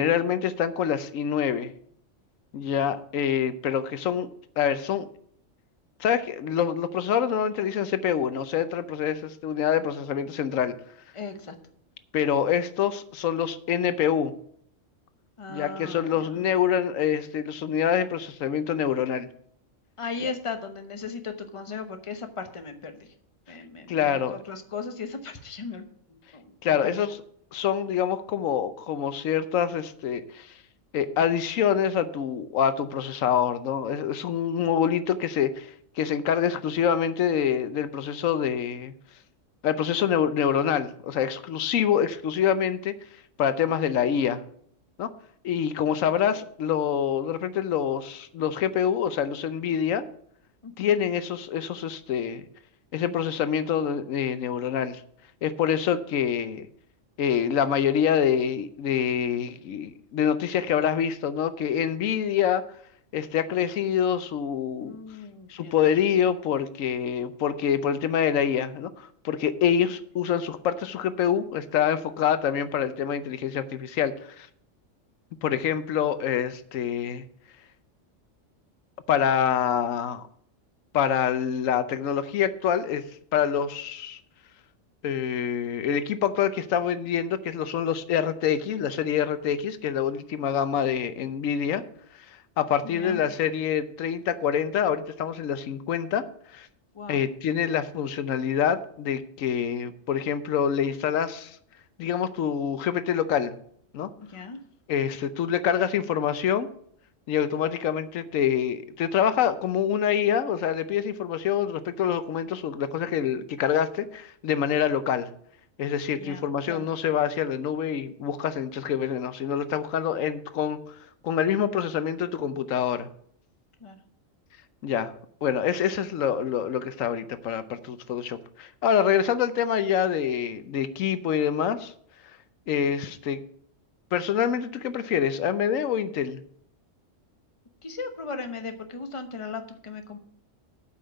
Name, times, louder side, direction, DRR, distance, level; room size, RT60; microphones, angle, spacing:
voice 1, 0.0-1.7 2.5-4.3 4.6-5.1 6.0-10.8 12.1-14.3 15.5-19.3 20.2-20.3 23.9-24.4 26.6-27.1 27.5-30.6 30.9-35.7 36.0-38.9 39.6-43.0 43.4-44.4 45.0-45.1 45.4-50.0 50.8-52.4 52.9-55.0 55.4-56.7 57.2-62.6 63.1-65.0 65.5-74.5 75.4-77.2 79.1-80.2 80.9-83.0 83.3-84.2 85.0-91.8 92.6-96.2 96.5-96.7 97.1-101.6 102.0-103.6 103.9-104.1 104.9-106.7 107.3-115.3 115.8-120.9 121.2-123.1 124.8-125.1 125.4-131.9 132.7-133.4 134.1-136.4, left 8 dB, 90° left, 12 dB, 1.1 m, -26 dB
voice 2, 11.1-11.5 15.4-16.4 20.0-23.1 23.5-26.5 26.8-27.1 50.6-50.9 64.8-65.8 92.8-93.2 96.9-97.2 104.2-104.6 116.2-116.8 123.8-124.0 137.8-140.2, left 4 dB, 25° left, 6 dB, 0.9 m, -37 dB
8.4 x 5.7 x 7.9 m, 0.65 s
omnidirectional pair, 1.3 m